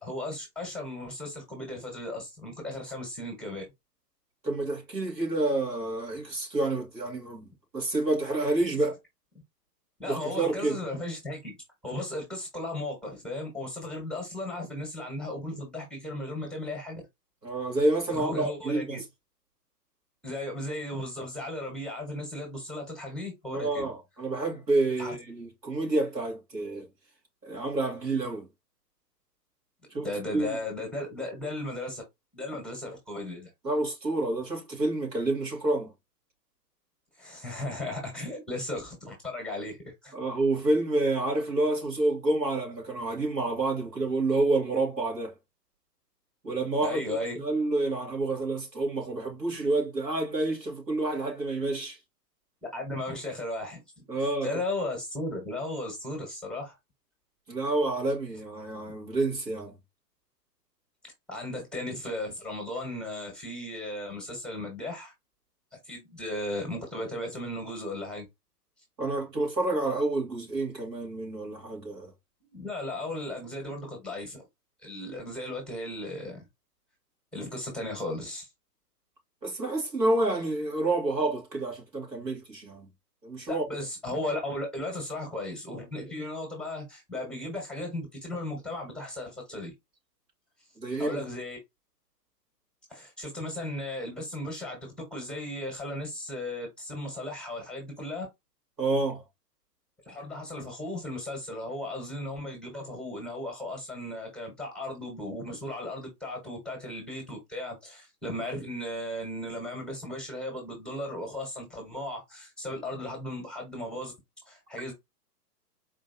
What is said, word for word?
هو أش- اشهر من مسلسل كوميديا الفتره دي اصلا، ممكن اخر خمس سنين كمان. طب ما تحكي لي كده ايه قصته يعني بت- يعني بس ما تحرقها ليش بقى، لا ما هو باختصار كده. القصص ما فيهاش تحكي. هو بص القصه كلها مواقف فاهم. ومصطفى غريب ده اصلا عارف الناس اللي عندها قبول في الضحك كده من غير ما تعمل اي حاجه. اه زي مثلا هو عمرو عبد هو ده الجليل كده. مثلا. زي زي بالظبط زي علي ربيع، عارف الناس اللي هي تبص لها تضحك دي، هو ده كده. اه انا بحب عارف الكوميديا بتاعت عمرو عبد الجليل قوي. شفت ده ده فيلم، ده ده ده ده, ده المدرسه، ده المدرسه في الكوميديا ده. ده اسطوره ده. شفت فيلم كلمني شكرا. لسه كنت بتفرج عليه. آه، هو فيلم عارف اللي هو اسمه سوق الجمعه، لما كانوا قاعدين مع بعض وكده بيقول له هو المربع ده. ولما واحد ايوه ايوه. قال له يلعن ابو غسالة امك ما بحبوش الواد ده، قعد بقى يشتم في كل واحد لحد ما يمشي. لحد ما مش اخر واحد. اه لا لا كان- هو اسطوره، لا هو اسطوره الصراحه. لا هو عالمي يعني، يعني برنس يعني. عندك تاني في في رمضان آه، في آه، مسلسل المداح. اكيد آه، ممكن تبقى تابعت منه جزء ولا حاجه. انا كنت بتفرج على اول جزئين كمان منه ولا حاجه. لا لا اول الاجزاء دي برضه كانت ضعيفه. الاجزاء دلوقتي هي اللي اللي في قصه تانيه خالص. بس بحس ان هو يعني رعب هابط كده، عشان كده ما كملتش يعني. مش لا رعب يعني. بس هو لا هو الوقت الصراحه كويس. وفي في نقطه بقى بقى بيجيب لك حاجات كتير من المجتمع بتحصل الفتره دي. زي ايه اقول لك مثلا؟ زي إيه؟ شفت مثلا البث المباشر على التيك توك وازاي خلى الناس آه، تسيب مصالحها والحاجات دي كلها. اه الحوار ده حصل في اخوه في المسلسل. هو قصدي ان هم يجيبوها في اخوه، ان هو اخوه اصلا كان بتاع ارض وب- ومسؤول على الارض بتاعته وبتاعه البيت وبتاع. لما عرف ان ان لما يعمل بث مباشر هيقبض بالدولار، واخوه اصلا طماع ساب الارض لحد ما- لحد ما باظ حاجه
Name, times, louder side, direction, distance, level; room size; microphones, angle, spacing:
voice 1, 0.0-3.6 10.0-11.6 11.8-17.0 18.1-19.0 20.2-23.9 25.0-25.2 30.0-32.0 32.3-33.5 37.2-39.8 40.0-40.1 46.8-47.4 52.7-53.8 54.4-56.7 61.3-65.1 65.8-68.3 72.5-74.4 74.8-76.4 77.3-78.5 83.5-89.7 91.0-91.6 92.9-98.3 100.1-114.1 114.5-114.9, left 1 dB, ahead, 1.1 m, -36 dB
voice 2, 4.4-9.0 10.1-10.8 17.4-19.0 23.5-26.9 27.4-28.5 29.9-30.6 33.6-35.9 40.1-45.4 46.4-52.0 54.1-54.6 57.5-59.7 69.0-72.1 79.4-82.9 83.2-83.6 90.8-91.2 98.8-99.2, right 2 dB, 90° right, 2.8 m, -29 dB
4.4 x 2.9 x 2.6 m
figure-of-eight pair, 130°, 49 cm